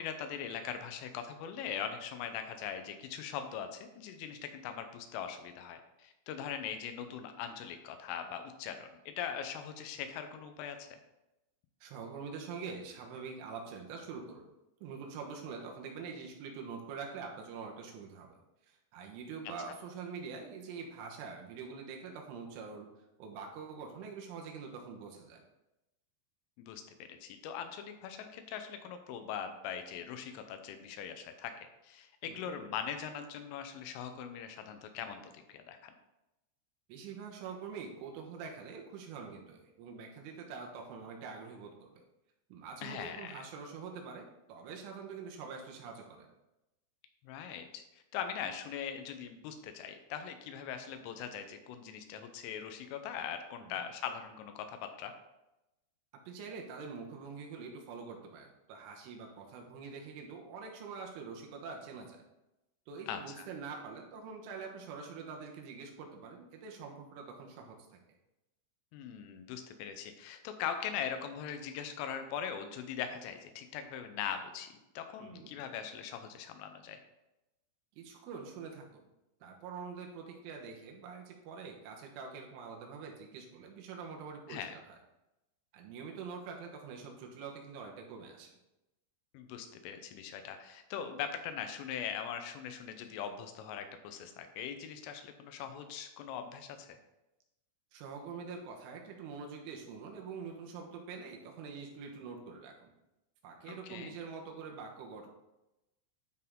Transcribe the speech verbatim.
এরা তাদের এলাকার ভাষায় কথা বললে অনেক সময় দেখা যায় যে কিছু শব্দ আছে যে জিনিসটা কিন্তু আমার বুঝতে অসুবিধা হয়। তো ধরেন এই যে নতুন আঞ্চলিক কথা বা উচ্চারণ এটা সহজে শেখার কোনো উপায় আছে? সহকর্মীদের সঙ্গে স্বাভাবিক আলাপচারিতা শুরু করুন। নতুন শব্দ শুনলে তখন দেখবেন এই জিনিসগুলো একটু নোট করে রাখলে আপনার জন্য অনেকটা সুবিধা হবে। আর ইউটিউব বা আচ্ছা। সোশ্যাল মিডিয়ায় এই যে এই ভাষার ভিডিওগুলি দেখলে তখন উচ্চারণ ও বাক্য গঠন এগুলো সহজে কিন্তু তখন বোঝা যায়। বুঝতে পেরেছি। তো আঞ্চলিক ভাষার ক্ষেত্রে আসলে কোনো প্রবাদ বা এই যে রসিকতার যে বিষয় আশায় থাকে, হুম এগুলোর মানে জানার জন্য আসলে সহকর্মীরা সাধারণত কেমন প্রতিক্রিয়া দেখান? বেশিরভাগ সহকর্মী কৌতূহল দেখালে খুশি হন কিন্তু, এবং ব্যাখ্যা দিতে তারা তখন অনেকটা আগ্রহী বোধ করবে। মাঝে মধ্যে এরকম হ্যাঁ, হাস্যরস হতে পারে, তবে সাধারণত কিন্তু সবাই আসলে সাহায্য করেন। রাইট। তো আমি না শুনে যদি বুঝতে চাই, তাহলে কিভাবে আসলে বোঝা যায় যে কোন জিনিসটা হচ্ছে রসিকতা আর কোনটা সাধারণ কোনো কথাবার্তা? আপনি চাইলে তাদের মুখভঙ্গিগুলো একটু ফলো করতে পারেন। তো হাসি বা কথার ভঙ্গি দেখে কিন্তু অনেক সময় আসলে রসিকতা চেনা যায়। তো এই যে আচ্ছা। বুঝতে না পারলে তখন চাইলে আপনি সরাসরি তাদেরকে জিজ্ঞেস করতে পারেন, এতে সম্পর্কটা তখন সহজ থাকে। হুম, বুঝতে পেরেছি। তো কাউকে না এরকমভাবে জিজ্ঞেস করার পরেও যদি দেখা যায় যে ঠিকঠাকভাবে না বুঝি, তখন হুম কিভাবে আসলে সহজে সামলানো যায়? কিছুক্ষণ শুনে থাকুন, তারপর অন্যদের প্রতিক্রিয়া দেখে বা এই যে পরে কাছের কাউকে এরকম আলাদাভাবে জিজ্ঞেস করলে বিষয়টা মোটামুটি হ্যাঁ, পরিষ্কার হয়। আর নিয়মিত নোট রাখলে তখন এসব জটিলতা কিন্তু অনেকটা কমে আসে। বুঝতে পেরেছি বিষয়টা। তো ব্যাপারটা না শুনে আমার শুনে, শুনে যদি অভ্যস্ত হওয়ার একটা প্রসেস থাকে, এই জিনিসটা আসলে কোনো সহজ কোনো অভ্যাস আছে? সহকর্মীদের কথায় এটা একটু মনোযোগ দিয়ে শুনুন, এবং নতুন শব্দ পেলেই তখন এই জিনিসগুলো একটু নোট করে রাখুন। ফাঁকে এরকম ওকে। নিজের মতো করে বাক্য গঠন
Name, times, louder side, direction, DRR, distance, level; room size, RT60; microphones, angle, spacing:
voice 1, 0.0-11.0 19.5-19.6 26.6-31.5 31.8-35.2 35.5-35.9 42.8-43.4 47.2-47.8 48.1-55.1 63.1-63.5 68.9-77.0 84.5-84.8 89.3-97.0 103.7-104.1, left 8 dB, 90° left, 7 dB, 3.4 m, -41 dB
voice 2, 11.8-14.5 14.8-18.4 18.7-22.9 23.2-25.4 32.3-32.5 36.9-42.0 42.5-46.3 53.6-53.7 56.3-62.2 62.9-68.0 75.2-75.5 78.0-79.1 79.4-84.8 85.7-88.5 97.9-102.9 103.4-105.3, right 5 dB, 80° right, 1 dB, 3.6 m, -45 dB
12.0 x 4.6 x 3.7 m, 0.94 s
omnidirectional pair, 5.6 m